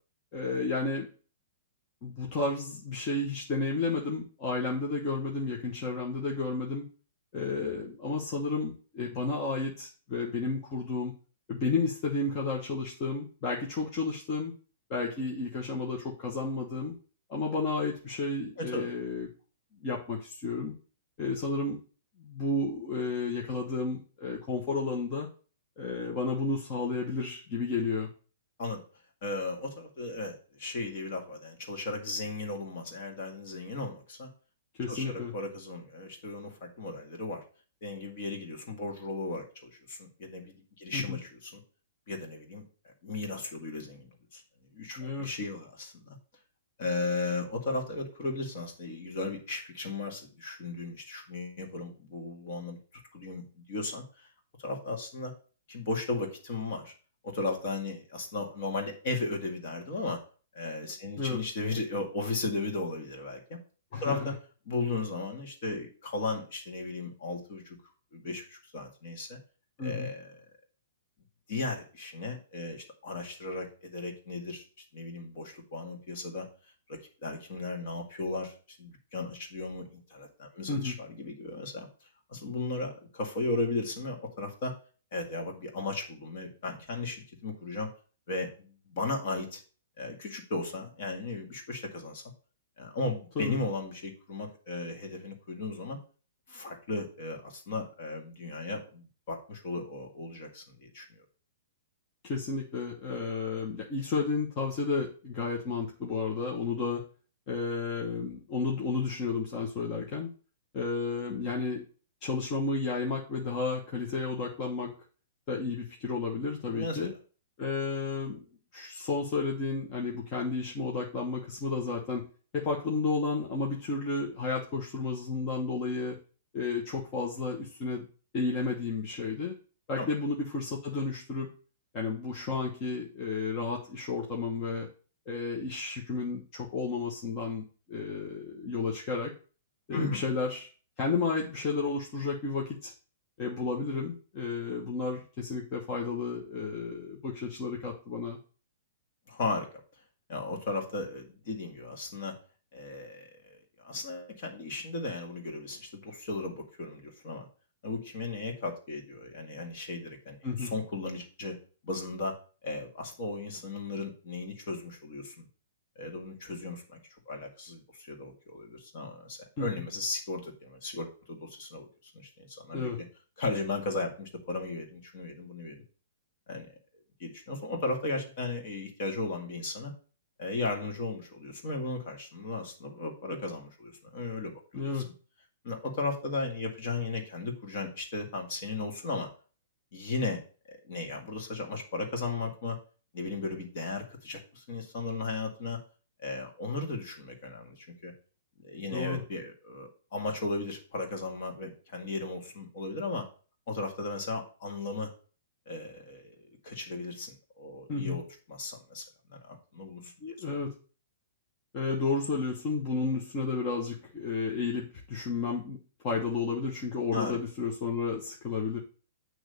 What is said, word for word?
Eee, yani, bu tarz bir şeyi hiç deneyimlemedim. Ailemde de görmedim, yakın çevremde de görmedim. Eee, ama sanırım, eee, bana ait ve benim kurduğum ve benim istediğim kadar çalıştığım, belki çok çalıştığım, belki ilk aşamada çok kazanmadığım ama bana ait bir şey, E, tabii. eee, yapmak istiyorum. Eee, sanırım bu, eee, yakaladığım, eee, konfor alanı da, eee, bana bunu sağlayabilir gibi geliyor. Anladım. Eee, o tarafta evet, şey diye bir laf vardı, yani, "Çalışarak zengin olunmaz." Eğer derdin zengin olmaksa çalışarak Kesinlikle. para kazanılmıyor. İşte, onun farklı modelleri var. Dediğin gibi bir yere gidiyorsun, borculu olarak çalışıyorsun ya da bir Hı girişim hı. açıyorsun ya da ne bileyim, eee, miras yoluyla zengin oluyorsun. Hani, üç farklı Evet. şey var aslında. Eee, o tarafta evet kurabilirsin aslında. İii, güzel bir iş fikrin varsa, düşündüğün, işte, "Şunu yaparım, bu bu anlamda tutkuluyum." diyorsan o tarafta aslında ki boş da vakitin var. O tarafta, hani, aslında normalde ev ödevi derdim ama, eee, senin için, Evet. işte, bir o ofis ödevi de olabilir belki. O tarafta bulduğun zaman, işte, kalan, işte, ne bileyim altı buçuk beş buçuk saat neyse, Hı hı. eee, diğer işine, eee, işte, araştırarak ederek nedir, işte, ne bileyim boşluk var mı piyasada, rakipler kimler, ne yapıyorlar, işte, dükkân açılıyor mu, internetten mi Hı hı. satış var gibi gibi mesela. Aslında bunlara kafa yorabilirsin ve o tarafta evet, ya, bak bir amaç buldum ve ben kendi şirketimi kuracağım ve bana ait, eee, küçük de olsa, yani, ne bileyim üç beş de kazansam, eee, ama benim Tabii. olan bir şeyi kurmak, eee, hedefini koyduğun zaman farklı, eee, aslında, eee, dünyaya bakmış olu o olacaksın diye düşünüyorum. Kesinlikle. Eee, ya, ilk söylediğin tavsiye de gayet mantıklı bu arada. Onu da, emm, onu onu düşünüyordum sen söylerken. Emm, yani, çalışmamı yaymak ve daha kaliteye odaklanmak da iyi bir fikir olabilir tabii ki. Mesela. Emm, ş son söylediğin, hani, bu kendi işime odaklanma kısmı da zaten hep aklımda olan ama bir türlü hayat koşturmacasından dolayı, eee, çok fazla üstüne eğilemediğim bir şeydi. Belki Tamam. de bunu bir fırsata dönüştürüp, yani, bu şu anki, eee, rahat iş ortamım ve, eee, iş yükümün çok olmamasından, eee, yola çıkarak, Hı eee, bir hı. şeyler, kendime ait bir şeyler oluşturacak bir vakit, eee, bulabilirim. Eee, bunlar kesinlikle faydalı, eee, bakış açıları kattı bana. Harika. Ya, o tarafta, eee, dediğim gibi aslında, eee, aslında kendi işinde de, yani, bunu görebilirsin. İşte, dosyalara bakıyorum diyorsun ama ya, bu kime neye katkı ediyor? Yani, hani, şey direkt, hani, Hı hı. son kullanıcı bazında, eee, aslında o insanların neyini çözmüş oluyorsun, eee, ya da bunu çözüyor musun? Belki çok alakasız bir dosyaya da bakıyor olabilirsin ama mesela Hı örneğin hı. mesela sigorta diyelim, sigorta dosyasına bakıyorsun, işte, insanlar diyor Evet. ki "Kardeşim ben kaza yaptım, işte, paramı verin, şunu verin, bunu verin." Hani, diye düşünüyorsun. O tarafta gerçekten, hani, eee, ihtiyacı olan bir insana, eee, yardımcı olmuş oluyorsun ve bunun karşılığında da aslında pa para kazanmış oluyorsun. Ö öyle bakıyor Evet. olabilirsin. N o tarafta da, hani, yapacağın yine kendi kuracağın işte tamam senin olsun ama yine, eee, ne ya, burada sadece amaç para kazanmak mı? Ne bileyim, böyle bir değer katacak mısın insanların hayatına? Eee, onları da düşünmek önemli. Çünkü, eee, yine evet Doğru. bir, ııı, amaç olabilir, para kazanma ve kendi yerim olsun olabilir ama o tarafta da mesela anlamı, eee, kaçırabilirsin. O Hı iyi hı. oturtmazsan mesela. Hani, aklında bulunsun diye söyledim. Evet. Eee, doğru söylüyorsun. Bunun üstüne de birazcık, eee, eğilip düşünmem faydalı olabilir. Çünkü orada da bir Harika. süre sonra sıkılabilir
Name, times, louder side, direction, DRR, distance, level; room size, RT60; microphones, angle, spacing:
voice 1, 0.3-1.1 2.0-6.8 7.3-11.1 11.5-14.5 14.9-16.9 17.3-19.3 19.8-20.7 21.2-21.8 22.2-25.3 25.8-28.1 34.8-35.3 40.9-41.2 45.0-45.3 61.2-61.4 63.9-64.3 69.8-70.1 80.7-81.0 93.4-93.6 102.2-107.0 107.5-110.3 110.7-111.8 112.2-114.9 115.5-117.1 117.6-118.4 118.7-122.2 122.5-126.2 126.5-128.0 128.3-129.5 129.9-131.5 131.9-134.9 135.3-139.3 139.9-140.7 141.0-142.9 143.4-148.4 160.4-160.7 169.6-169.7 172.7-173.0 184.7-185.1 198.9-199.2 207.9-208.2 210.2-210.7 211.7-215.8 216.0-218.8, left 4 dB, 25° left, -2 dB, 1.0 m, -32 dB
voice 2, 18.6-18.9 28.6-28.8 29.2-34.3 34.9-37.4 37.8-41.6 42.1-44.4 44.7-46.2 46.8-52.8 53.1-54.3 54.6-55.3 55.7-56.9 57.2-60.2 60.5-63.6 63.9-64.3 64.7-67.8 68.1-69.4 69.8-70.5 71.5-74.6 74.9-76.5 76.9-81.9 82.3-84.7 85.1-87.9 88.3-89.6 90.0-92.2 92.8-96.0 96.5-101.1 116.7-117.1 130.0-130.1 139.9-140.2 149.3-149.7 150.3-152.3 152.7-157.5 157.8-161.5 161.8-162.3 162.6-165.4 166.0-167.0 167.3-171.9 172.1-172.9 173.4-175.8 176.5-176.7 177.2-179.9 180.4-185.0 185.6-189.3 189.9-190.4 190.7-192.8 193.1-195.8 196.2-198.1 198.6-203.2 203.7-205.1 205.7-208.2 208.5-210.6 217.1-217.4, left 3 dB, 40° left, 2 dB, 1.9 m, -36 dB
8.7 x 3.1 x 6.5 m, 0.38 s
hypercardioid pair, 170°, 0 cm